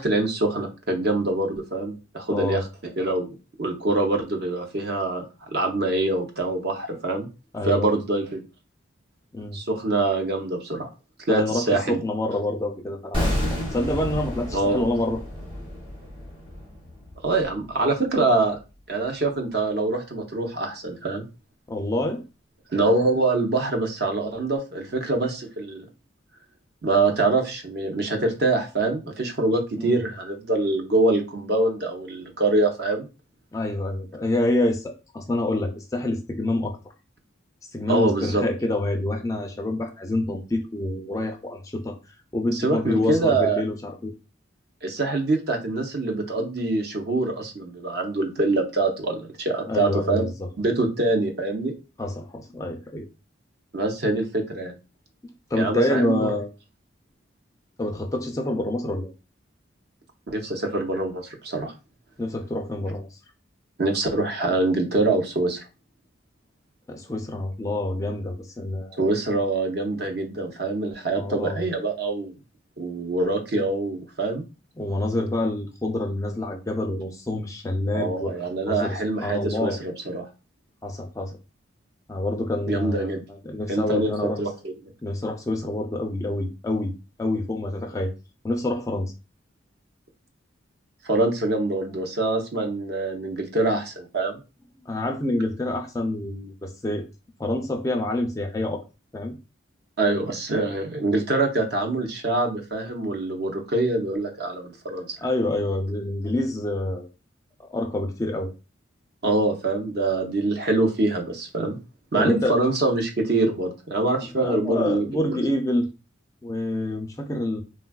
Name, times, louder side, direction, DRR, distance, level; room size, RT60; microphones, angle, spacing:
voice 1, 0.0-2.6 3.0-3.3 3.6-7.3 7.6-8.4 9.5-10.9 11.3-12.0 14.5-14.8 17.2-18.6 18.9-21.2 22.7-25.8 26.8-33.1 37.9-38.4 42.5-43.6 44.8-50.3 50.6-51.7 53.7-54.7 55.6-56.4 60.3-61.7 63.8-65.6 69.0-72.3 72.8-74.4 77.9-80.3 82.7-83.2 83.7-84.7 91.0-94.4 100.0-105.1 109.2-111.8 112.1-115.4, right 2 dB, 55° right, 3 dB, 0.6 m, -24 dB
voice 2, 2.3-2.6 7.5-8.0 9.3-9.6 11.3-13.3 13.7-15.2 21.7-22.2 29.8-30.0 33.5-36.8 37.7-42.0 42.3-44.1 49.7-50.5 52.0-53.1 55.5-56.5 57.8-59.1 62.2-63.2 66.9-69.0 71.1-71.7 74.8-78.3 78.7-79.8 80.8-81.3 82.1-84.4 85.0-86.9 87.2-88.1 88.4-89.1 94.8-97.0 97.4-98.8 99.1-99.4 105.2-107.1 107.7-108.5 112.2-112.6 114.4-115.9 116.4-117.6, left 1 dB, 15° left, 3 dB, 0.3 m, -27 dB
sound 1, 13.1-18.2 18.4-18.6, left 1 dB, 25° right, 0.8 m, -31 dB
3.3 x 2.3 x 2.2 m, 0.30 s
head